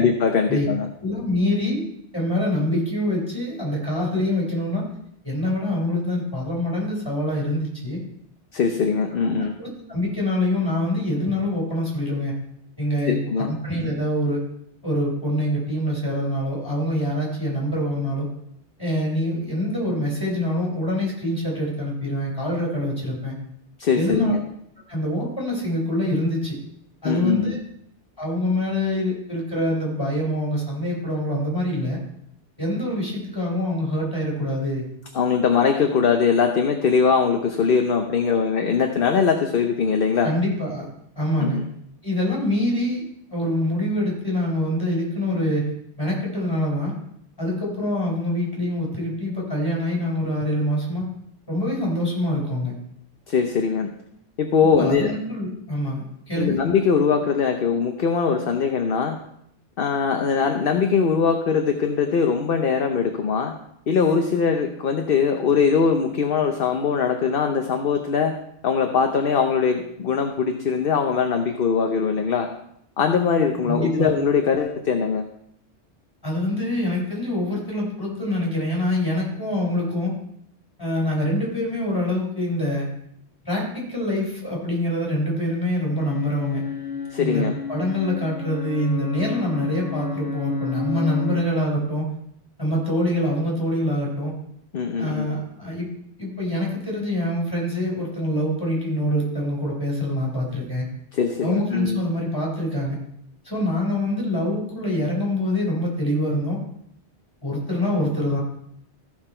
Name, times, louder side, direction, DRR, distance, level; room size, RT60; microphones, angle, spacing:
voice 1, 0.0-0.9 8.5-9.5 13.1-13.5 23.8-24.4 27.0-27.5 35.1-40.3 41.4-41.6 53.3-53.9 54.4-55.1 56.4-59.2 59.8-63.5 63.9-68.3 68.6-72.5 73.0-75.2 87.1-87.5 94.7-95.3 101.1-102.0, left 6 dB, 55° left, 4 dB, 0.9 m, -21 dB
voice 2, 1.0-1.9 2.1-4.9 5.2-8.0 9.2-12.3 12.8-14.4 14.8-18.3 18.8-23.4 23.9-24.3 24.9-26.6 27.0-27.6 28.2-32.0 32.6-34.8 40.2-40.9 41.2-41.6 42.0-43.0 43.3-45.7 46.0-46.9 47.4-51.1 51.5-52.7 54.8-56.6 73.6-74.2 76.2-80.1 80.8-82.9 83.4-86.6 87.2-92.1 92.6-94.3 95.0-95.9 96.2-100.9 101.4-103.0 103.4-106.6 107.4-108.4, left 1 dB, 20° left, -4 dB, 4.4 m, -25 dB
sound 1, 85.9-91.4, left 7 dB, 75° left, 1.9 m, -31 dB
14.5 x 6.0 x 4.4 m, 0.73 s
omnidirectional pair, 1.2 m